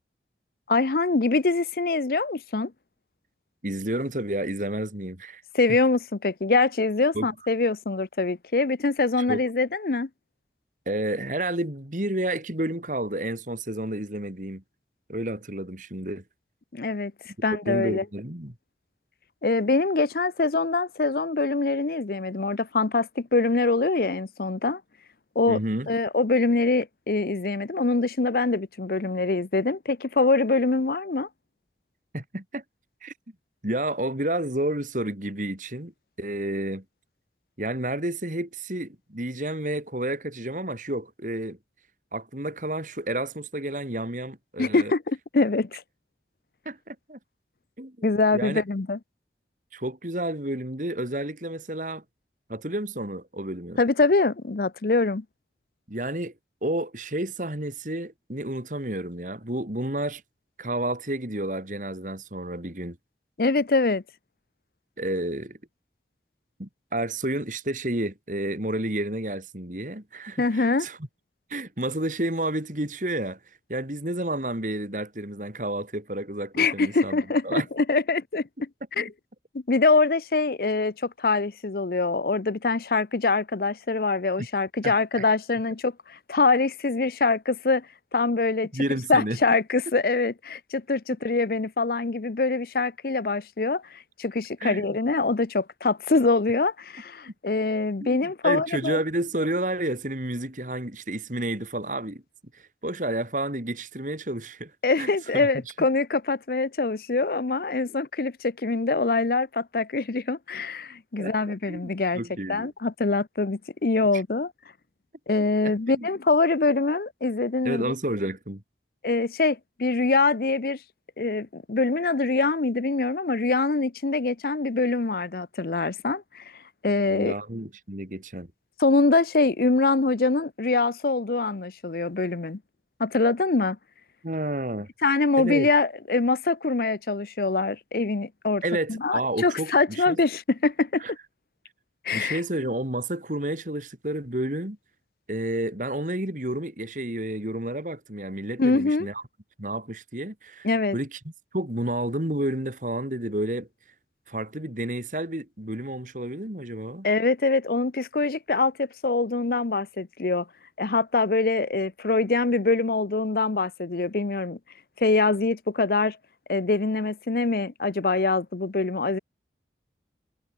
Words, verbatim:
Ayhan Gibi dizisini izliyor musun? İzliyorum tabii ya, izlemez miyim? Seviyor musun peki? Gerçi izliyorsan Çok seviyorsundur tabii ki. Bütün sezonları çok izledin mi? Ee, herhalde bir veya iki bölüm kaldı en son sezonda izlemediğim. Öyle hatırladım şimdi. Evet, ben de Senin de öyle. öyle değil mi? Ee, benim geçen sezondan sezon bölümlerini izleyemedim. Orada fantastik bölümler oluyor ya en sonda. Hı O hı. e, o bölümleri e, izleyemedim. Onun dışında ben de bütün bölümleri izledim. Peki favori bölümün var mı? Ya o biraz zor bir soru gibi için. Ee, yani neredeyse hepsi diyeceğim ve kolaya kaçacağım ama şu yok. Ee, aklımda kalan şu Erasmus'ta gelen yamyam. e, Evet, güzel bir yani bölümdü. çok güzel bir bölümdü. Özellikle mesela hatırlıyor musun onu, o bölümü? Tabii tabii hatırlıyorum. Yani o şey sahnesini unutamıyorum ya. Bu bunlar kahvaltıya gidiyorlar cenazeden sonra bir gün. Evet evet. Ee, Ersoy'un işte şeyi e, morali yerine gelsin diye. Hı hı. Masada şey muhabbeti geçiyor ya. Yani biz ne zamandan beri dertlerimizden kahvaltı yaparak uzaklaşan insanlarız falan. Evet. Bir de orada şey e, çok talihsiz oluyor. Orada bir tane şarkıcı arkadaşları var ve o şarkıcı arkadaşlarının çok talihsiz bir şarkısı tam böyle Yerim çıkışlar seni. şarkısı. Evet. Çıtır çıtır ye beni falan gibi böyle bir şarkıyla başlıyor çıkış kariyerine. O da çok tatsız oluyor. E, benim Hayır, favori çocuğa bir de soruyorlar ya, senin müzik hangi işte ismi neydi falan. Abi boş ver ya falan diye geçiştirmeye çalışıyor. evet Sonra evet konuyu kapatmaya çalışıyor ama en son klip çekiminde olaylar patlak veriyor. Güzel bir bölümdü çok gerçekten. iyiydi. Hatırlattığın için iyi oldu. Ee, benim favori bölümüm izledin mi Evet, onu bilmiyorum. soracaktım. Ee, şey bir rüya diye bir e, bölümün adı Rüya mıydı bilmiyorum ama rüyanın içinde geçen bir bölüm vardı hatırlarsan. Ee, Rüyanın içinde geçen. Sonunda şey Ümran Hoca'nın rüyası olduğu anlaşılıyor bölümün. Hatırladın mı? Ha, Bir tane evet. mobilya e, masa kurmaya çalışıyorlar evin Evet. ortasına. Aa, o Çok çok bir şey saçma bir. bir şey söyleyeceğim. O masa kurmaya çalıştıkları bölüm, e, ben onunla ilgili bir yorum ya şey e, yorumlara baktım, yani millet Hı ne demiş, ne hı. yapmış, ne yapmış diye. Evet. Böyle kimse çok bunaldım bu bölümde falan dedi. Böyle farklı bir deneysel bir bölüm olmuş olabilir mi acaba o? Evet evet onun psikolojik bir altyapısı olduğundan bahsediliyor. E, hatta böyle e, Freudian bir bölüm olduğundan bahsediliyor. Bilmiyorum Feyyaz Yiğit bu kadar e, derinlemesine mi acaba yazdı bu bölümü?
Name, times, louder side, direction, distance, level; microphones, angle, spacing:
voice 1, 0.7-2.7 5.5-10.1 16.7-17.1 17.4-18.0 19.4-24.8 25.4-25.6 25.9-31.3 44.6-45.8 48.0-49.0 53.8-55.2 63.4-64.0 70.4-70.9 76.6-78.7 79.0-79.1 79.7-87.9 88.1-88.7 89.1-93.8 94.2-99.0 104.8-112.2 112.5-114.5 115.3-117.9 119.0-120.8 121.2-126.4 126.8-127.3 128.8-132.6 133.0-133.8 135.0-138.6 138.9-141.0 142.0-142.4 148.6-149.1 150.6-151.0 157.0-160.4 160.8-164.6 165.0-166.2 166.5-169.2, left 3 dB, 55° left, 0.6 m, -24 dB
voice 2, 3.6-5.4 7.1-7.3 9.3-9.4 10.9-14.6 15.1-16.2 17.4-18.5 25.5-25.9 32.1-32.6 33.0-33.1 33.6-35.9 36.2-36.8 37.6-41.6 42.1-44.9 46.6-47.2 47.8-48.6 49.7-52.0 52.5-53.8 55.9-56.3 56.6-60.2 60.6-63.0 65.0-65.6 66.6-71.0 71.5-73.4 73.7-77.2 77.4-77.7 84.4-84.5 84.8-85.2 88.7-89.4 94.6-95.0 98.0-102.2 102.5-104.7 105.0-105.5 111.2-112.7 115.6-116.1 117.6-118.6 127.1-128.5 134.2-134.9 135.4-135.7 138.6-140.2 141.0-141.1 142.1-144.8 145.3-149.2 149.6-151.2 151.5-153.7 154.3-157.1, right 1 dB, 45° right, 3.1 m, -30 dB
head